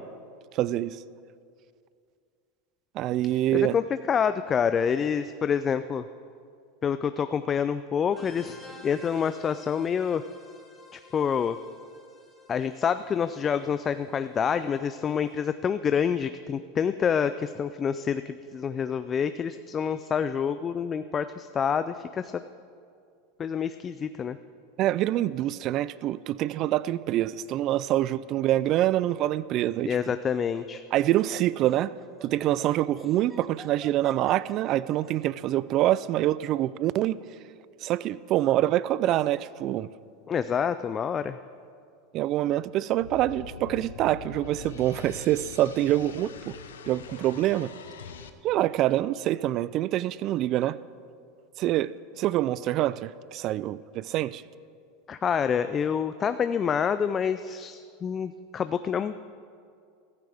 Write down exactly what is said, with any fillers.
fazer isso. Mas é Aí, complicado, cara. Eles, por exemplo, pelo que eu tô acompanhando um pouco, eles entram numa situação meio, tipo, a gente sabe que os nossos jogos não saem com qualidade, mas eles são uma empresa tão grande que tem tanta questão financeira que precisam resolver que eles precisam lançar jogo, não importa o estado, e fica essa coisa meio esquisita, né? é, vira uma indústria, né? Tipo, tu tem que rodar a tua empresa. Se tu não lançar o jogo, tu não ganha grana, não roda a empresa. Aí, tipo, Exatamente. aí vira um ciclo, né? Tu tem que lançar um jogo ruim pra continuar girando a máquina, aí tu não tem tempo de fazer o próximo, aí outro jogo ruim. Só que, pô, uma hora vai cobrar, né? Tipo, Exato, uma hora. em algum momento o pessoal vai parar de, tipo, acreditar que o jogo vai ser bom, vai ser só tem jogo ruim, pô, jogo com problema. Sei lá, cara, eu não sei também. Tem muita gente que não liga, né? Você, você viu o Monster Hunter, que saiu recente? Cara, eu tava animado, mas hum, acabou que não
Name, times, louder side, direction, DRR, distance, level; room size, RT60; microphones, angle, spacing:
voice 1, 0.5-1.0 2.9-3.8 24.8-29.9 30.9-31.9 32.2-37.2 37.8-39.9 42.1-46.5 46.9-47.7 48.4-50.8 51.6-54.4, right 13 dB, 50° right, 18 dB, 0.4 m, -26 dB
voice 2, 3.5-6.0 6.8-10.2 10.9-11.6 12.5-22.4 23.4-24.4 29.8-30.8 40.3-41.4 55.1-59.2, left 7 dB, 30° left, 11 dB, 0.4 m, -27 dB
sound 1, 8.1-15.4, left 2 dB, 10° left, 3.3 m, -52 dB
Laughter, 29.7-35.1, right 3 dB, 15° right, 0.7 m, -49 dB
sound 2, 43.0-48.3, left 7 dB, 90° left, 0.6 m, -43 dB
14.5 x 13.5 x 3.5 m, 2.3 s
hypercardioid pair, 105°, 0 cm